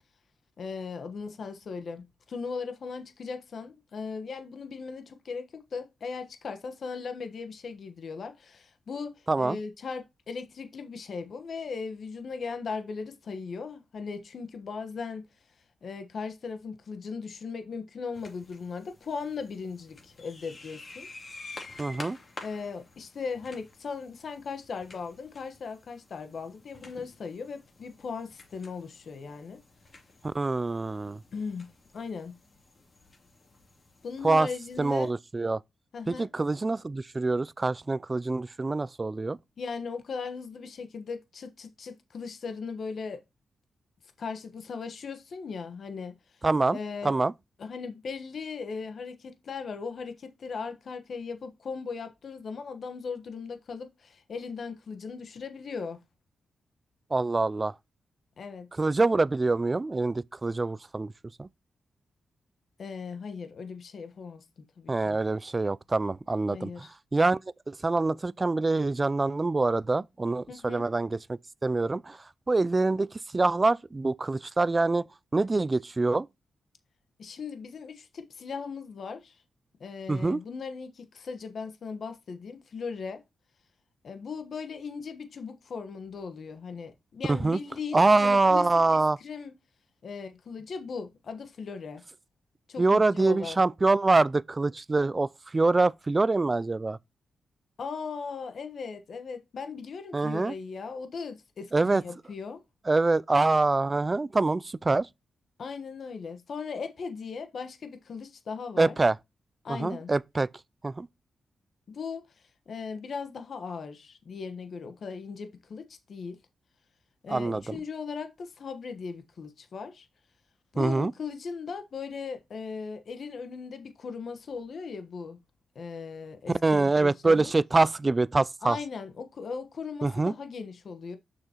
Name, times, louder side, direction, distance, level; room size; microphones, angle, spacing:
voice 1, 0.6-15.2 15.8-21.1 22.4-29.6 31.3-31.7 31.9-32.3 34.0-35.1 35.9-36.3 39.6-43.2 44.2-46.1 46.7-47.2 47.6-56.0 58.4-58.7 62.8-64.4 64.8-65.2 66.5-66.9 70.5-70.8 77.2-79.4 79.8-83.2 84.0-89.5 90.0-92.0 92.7-93.6 97.8-102.6 105.6-109.0 109.6-110.1 111.9-112.2 112.7-116.4 117.2-120.1 120.7-125.4 125.7-127.5 128.6-131.2, left 5 dB, 60° left, 1.2 m, -38 dB
sound 1, 18.1-35.1, left 3 dB, 45° left, 3.0 m, -50 dB
voice 2, 21.8-22.2 30.2-31.2 34.2-34.5 34.8-35.6 36.1-39.4 46.4-46.8 47.0-47.3 57.1-57.7 58.8-61.1 61.4-61.5 64.9-66.9 67.1-67.4 67.7-71.1 71.6-72.2 72.5-73.1 73.3-75.1 75.3-76.3 80.1-80.4 87.3-87.6 87.9-89.2 92.8-97.0 100.1-100.5 101.7-102.0 102.9-105.1 108.8-109.1 109.7-110.5 110.8-111.1 117.3-117.8 120.8-121.1 126.5-128.8 130.0-130.3, right 3 dB, 30° right, 0.3 m, -25 dB
6.8 x 6.4 x 2.9 m
cardioid pair, 70°, 0 cm